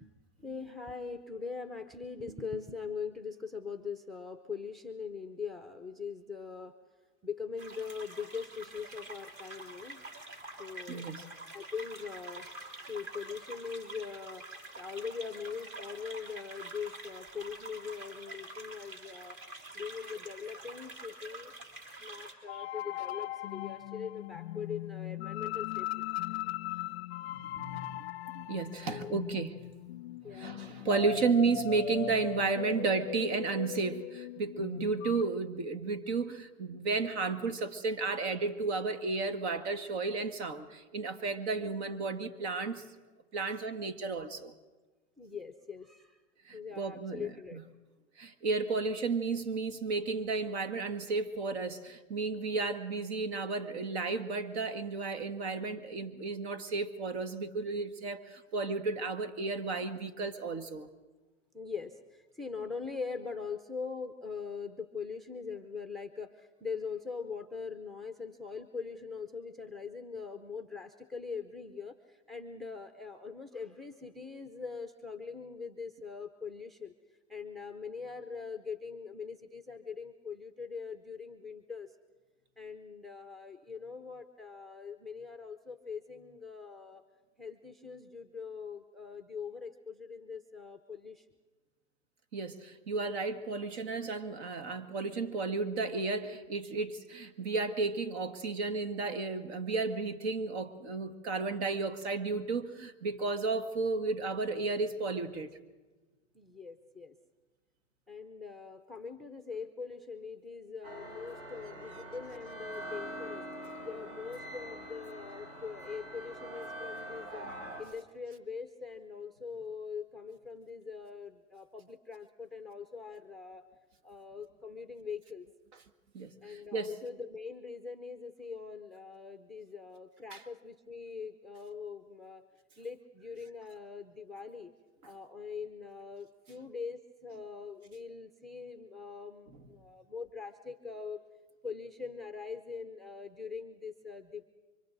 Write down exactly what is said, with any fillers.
Hey, hi. Today I'm actually discuss. I'm going to discuss about this uh, pollution in India, which is the becoming the biggest issues of our time. No? So Yes. I think uh, see pollution is uh, although we are moving forward, uh, this uh, pollution is uh, making us uh, being in the developing city, not uh, to the developed city. We are still in a backward in uh, environmental safety. Yes. Okay. Yeah. Pollution means making the environment dirty and unsafe bec- due to due to when harmful substances are added to our air, water, soil, and sound. It affect the human body, plants, plants, and nature also. Yes. Yes. Yes, you are Pop- absolutely right. Air pollution means means making the environment unsafe for us. Mean we are busy in our life, but the enjoy, environment in- is not safe for us because it's have polluted our air by vehicles also. Yes. See, not only air, but also uh, the pollution is everywhere. Like uh, there's also water, noise, and soil pollution also, which are rising uh, more drastically every year. And uh, uh, almost every city is uh, struggling with this uh, pollution. And uh, many are uh, getting, many cities are getting polluted uh, during winters. And uh, you know what? Uh, many are also facing uh, health issues due to uh, the overexposure in this uh, pollution. Yes, you are right. Pollution is um, uh, uh, pollution pollute the air. It's it's we are taking oxygen in the air. We are breathing ox- uh, carbon dioxide due to because of uh, our air is polluted. Yes, yes. And uh, coming to this air pollution, it is uh, most uh, visible and uh, dangerous. The most of the po- air pollution is from these uh, industrial waste and also coming from these uh, uh, public transport and also our uh, uh, commuting vehicles. Yes, And yes, also the main reason is uh, see all uh, these uh, crackers which we uh, um, uh, lit during uh, Diwali. Uh, in a few days, uh, we'll see um, uh, more drastic uh, pollution arise in uh, during this uh, Diwali.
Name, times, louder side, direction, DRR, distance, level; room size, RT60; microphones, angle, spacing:
voice 1, 0.0-6.8 7.2-10.0 10.6-11.1 11.5-12.5 12.9-14.4 14.7-19.4 19.7-21.5 22.0-26.0 27.6-27.8 28.8-29.4 30.2-30.8 45.2-46.2 46.5-47.6 61.5-76.9 77.3-81.9 82.6-87.0 87.4-91.3 106.3-107.1 108.1-113.4 113.8-117.5 117.8-123.7 124.0-125.5 126.4-132.4 132.8-134.7 135.0-141.2 141.6-144.4, left 5 dB, ahead, 7 dB, 0.6 m, -42 dB
sound 1, 7.6-22.3, right 2 dB, 30° right, 3.3 m, -47 dB
voice 2, 10.9-11.2 22.0-22.2 22.5-22.6 27.3-28.1 28.3-29.6 30.3-42.8 43.3-44.5 46.5-47.3 47.5-47.6 48.2-60.9 92.3-105.5 126.1-126.9 130.3-130.4 135.0-135.1 139.5-139.6, right 4 dB, 55° right, 10 dB, 1.8 m, -33 dB
sound 2, 22.5-35.2, left 17 dB, 55° left, 0.5 m, -39 dB
sound 3, 110.8-117.8, right 1 dB, 85° right, 5.4 m, -44 dB
29.0 x 24.5 x 4.0 m, 1.2 s
hypercardioid pair, 135°, 38 cm